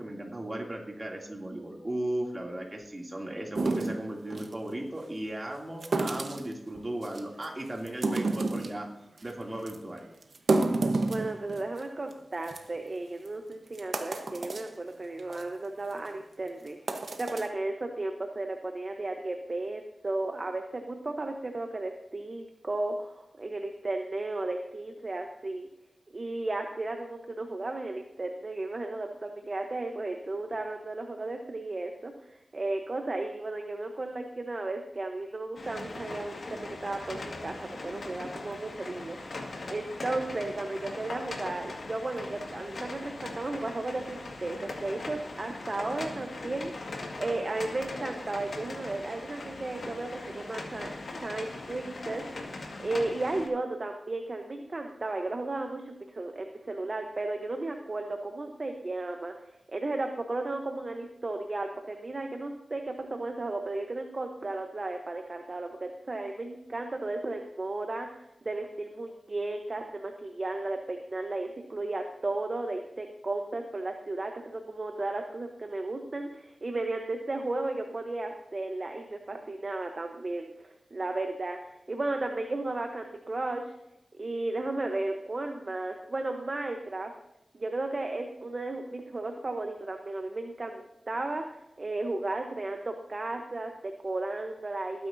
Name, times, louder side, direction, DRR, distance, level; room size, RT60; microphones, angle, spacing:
voice 1, 0.0-8.9 9.2-10.0, right 1 dB, 30° right, 0 dB, 2.8 m, -36 dB
sound 1, 3.5-4.5 5.8-6.5 7.0-7.5 7.9-8.8 9.2-9.3 9.7-9.8 10.2-11.8 12.1-12.2 12.5-12.6 13.2-13.3 13.7-14.7 15.2-15.4 15.9-16.1 16.7-17.5, right 3 dB, 75° right, 1.1 m, -30 dB
voice 2, 11.1-25.7 26.1-39.2 39.7-46.7 47.2-50.9 51.2-52.2 52.8-59.3 59.7-83.7 84.2-87.1 87.5-91.4 91.8-95.1, right 2 dB, 45° right, 4 dB, 1.0 m, -34 dB
sound 2, 35.6-53.5, left 2 dB, 75° left, 2.0 m, -40 dB
20.5 x 9.6 x 2.7 m, 0.91 s
wide cardioid pair, 75°, 0 cm